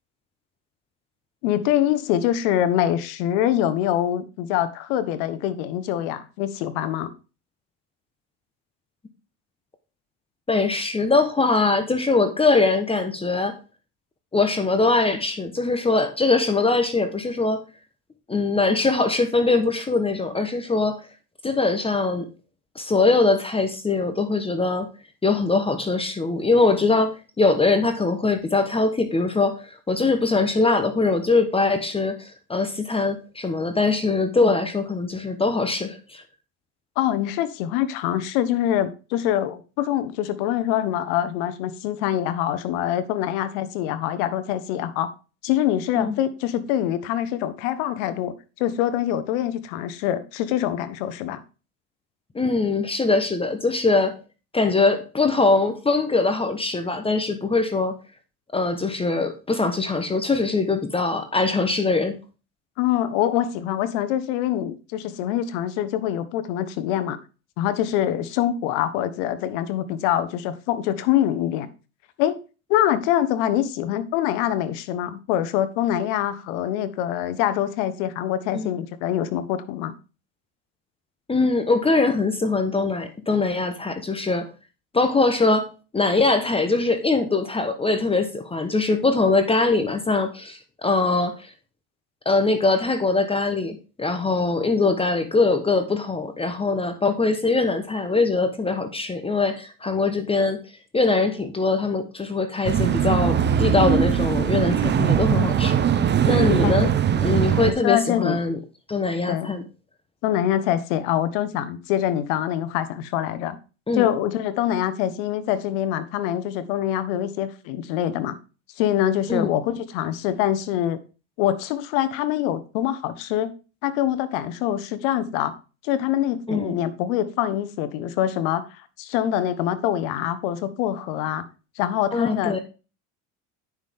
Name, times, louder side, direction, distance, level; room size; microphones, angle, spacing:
voice 1, 1.4-7.1 37.0-45.1 45.4-48.3 48.6-51.4 62.8-67.2 67.6-71.7 72.2-72.4 72.7-79.9 106.6-106.9 107.6-108.4 109.3-109.5 110.2-113.6 113.9-118.4 118.8-121.0 121.4-123.5 123.8-125.5 125.8-128.6 129.0-131.4 131.8-132.6, left 11 dB, 80° left, 1.2 m, -24 dB
voice 2, 10.5-13.6 14.3-17.6 18.3-21.0 21.4-22.3 22.7-24.9 25.2-36.2 45.9-46.2 52.3-54.1 54.5-57.9 58.5-62.1 78.5-78.7 81.3-84.5 84.9-85.7 85.9-91.4 92.2-100.6 100.9-105.8 106.2-106.9 107.2-108.6 108.9-109.6 113.9-114.1 119.3-119.5 126.5-126.7 132.1-132.6, left 3 dB, 15° left, 1.1 m, -22 dB
sound 1, 102.6-107.7, right 8 dB, 30° right, 0.8 m, -20 dB
9.7 x 6.1 x 3.6 m
supercardioid pair, 105°, 37 cm